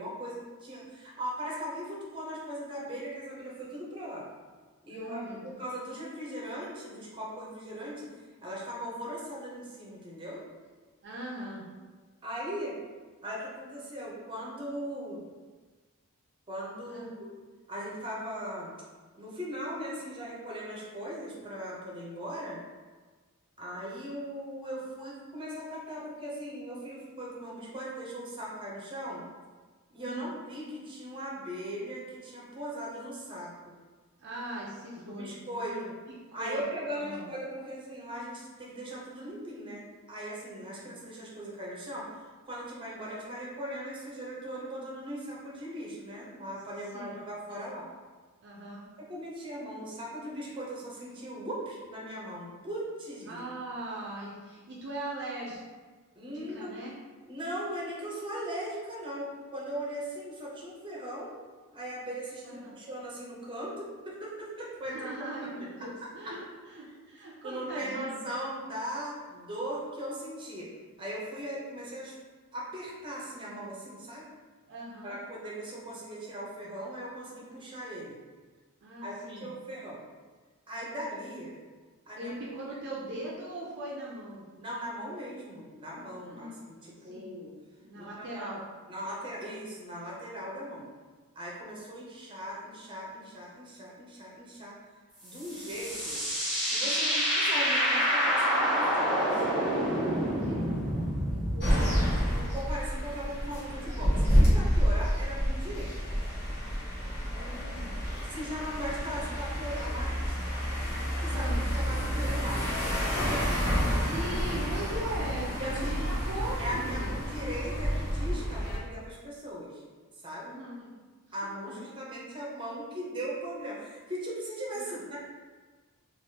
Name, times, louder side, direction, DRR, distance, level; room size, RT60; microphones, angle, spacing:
voice 1, 0.0-4.3 4.8-8.0 8.4-10.4 12.2-12.7 13.2-15.2 16.5-17.3 17.7-18.8 19.1-22.6 23.6-29.2 29.9-33.5 34.9-35.9 36.3-47.9 49.0-53.5 56.1-56.7 57.3-61.3 61.7-65.1 66.2-66.4 67.4-70.7 71.0-72.1 72.5-74.3 75.0-78.2 79.0-80.0 80.7-81.5 82.1-82.3 84.6-87.5 87.9-88.1 88.3-88.5 88.9-90.9 91.4-94.7 95.2-96.2 96.6-97.1 97.3-99.4 102.4-106.1 108.3-110.4 110.7-113.6 115.5-116.0 116.6-119.8 120.2-120.5 121.3-125.2, equal, 25° right, -5 dB, 0.8 m, -39 dB
voice 2, 4.9-5.5 11.0-11.6 16.9-17.1 30.0-30.2 34.2-35.8 36.3-36.6 36.9-37.3 40.8-40.9 46.9-47.1 47.5-47.6 48.4-48.8 53.3-55.6 56.3-56.9 62.4-62.8 64.9-68.2 74.7-75.2 78.8-79.5 82.2-84.4 86.3-86.6 87.0-87.3 87.8-88.6 96.8-97.4 100.4-100.6 101.3-102.1 107.4-108.0 111.3-111.7 114.0-117.3 120.5-120.9 121.4-122.2 124.8-125.0, right 1 dB, 55° right, -5 dB, 0.5 m, -40 dB
sound 1, 95.2-102.4, equal, 5° right, 1.1 m, -28 dB
sound 2, 101.6-118.8, equal, 50° left, 1.0 m, -29 dB
3.3 x 2.5 x 2.8 m, 1.4 s
head